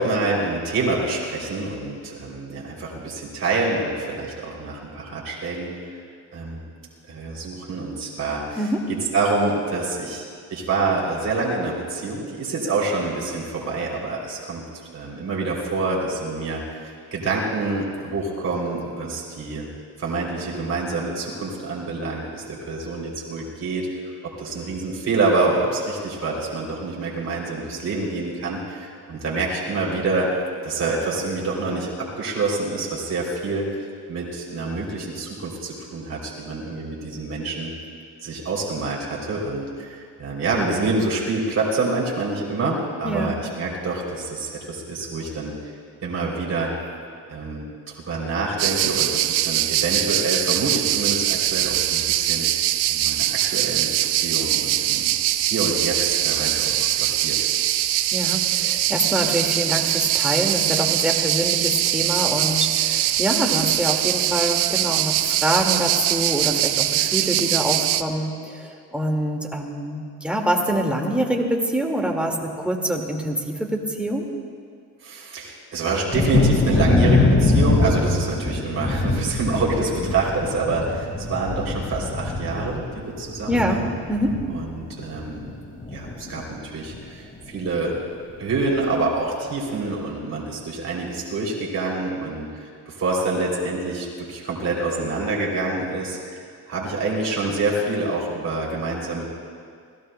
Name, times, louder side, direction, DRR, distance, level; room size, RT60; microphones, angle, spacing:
voice 1, 0.0-5.7 6.3-6.6 7.1-8.6 8.9-10.2 10.5-14.6 14.9-19.7 20.0-23.9 24.4-30.3 30.6-33.8 34.1-37.7 38.2-45.5 46.0-46.7 47.3-47.6 48.1-52.4 52.9-55.1 55.5-57.4 75.0-83.9 84.5-85.5 85.9-87.9 88.4-96.4 96.7-99.3, right 3 dB, 40° right, -4 dB, 3.0 m, -26 dB
voice 2, 43.0-43.4 58.1-74.2 83.5-83.8 84.1-84.4, right 1 dB, 5° right, 0 dB, 1.9 m, -25 dB
sound 1, 48.6-68.0, right 13 dB, 85° right, 0.6 m, -22 dB
Thunder, 76.1-85.5 85.8-86.5 86.9-87.0 87.4-87.6, left 2 dB, 20° left, 1.8 m, -23 dB
27.5 x 17.5 x 2.2 m, 2.1 s
cardioid pair, 95°, 38 cm